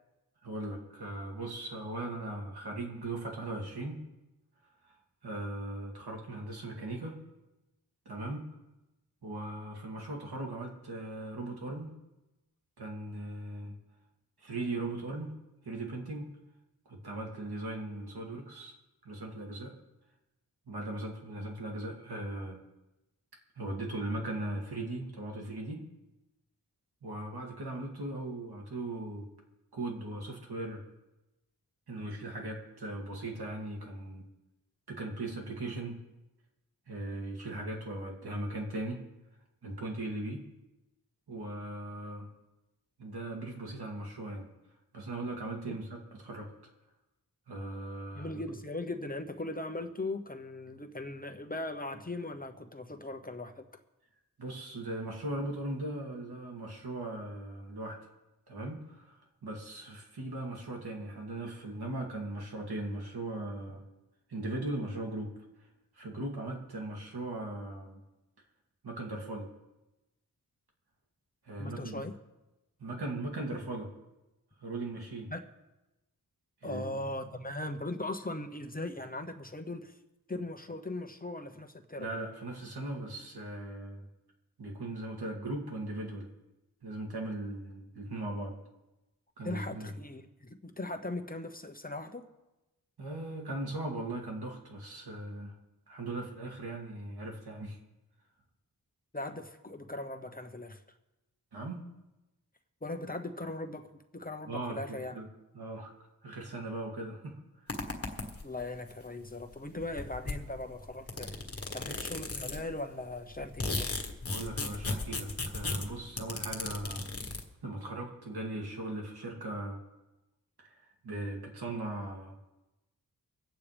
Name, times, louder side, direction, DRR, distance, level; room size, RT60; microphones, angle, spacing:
voice 1, 0.4-4.0 4.8-5.0 5.2-7.2 8.0-8.5 9.2-11.9 12.8-13.8 14.4-15.3 15.6-16.2 16.9-18.8 19.0-19.7 20.7-22.6 23.6-25.8 27.0-29.3 29.7-30.8 31.9-34.2 34.9-36.0 36.9-39.0 39.6-40.4 41.3-42.3 43.0-44.5 44.9-46.5 47.5-48.4 54.4-58.0 58.5-63.8 64.3-65.4 65.9-68.0 68.8-69.5 71.4-72.0 72.8-73.9 74.6-75.3 76.6-77.0 82.0-84.1 84.6-86.3 86.8-88.6 89.4-89.9 93.0-95.6 95.9-97.8 101.5-101.8 104.5-105.3 105.5-105.9 106.2-107.4 107.6-108.0 114.3-117.1 117.6-119.8 120.6-122.3, right 2 dB, 80° right, -1 dB, 2.7 m, -39 dB
voice 2, 48.1-53.7 71.6-72.1 75.3-75.5 76.6-80.0 80.3-82.1 89.4-92.3 99.1-100.8 102.8-103.9 104.1-105.2 108.4-111.5 111.7-113.9, left 2 dB, 25° left, 6 dB, 1.0 m, -39 dB
sound 1, 107.7-108.7 109.5-109.6 109.8-112.8 113.2-117.4, left 2 dB, 40° left, 1.5 m, -36 dB
25.0 x 8.5 x 3.5 m, 1.0 s
wide cardioid pair, 90°, 38 cm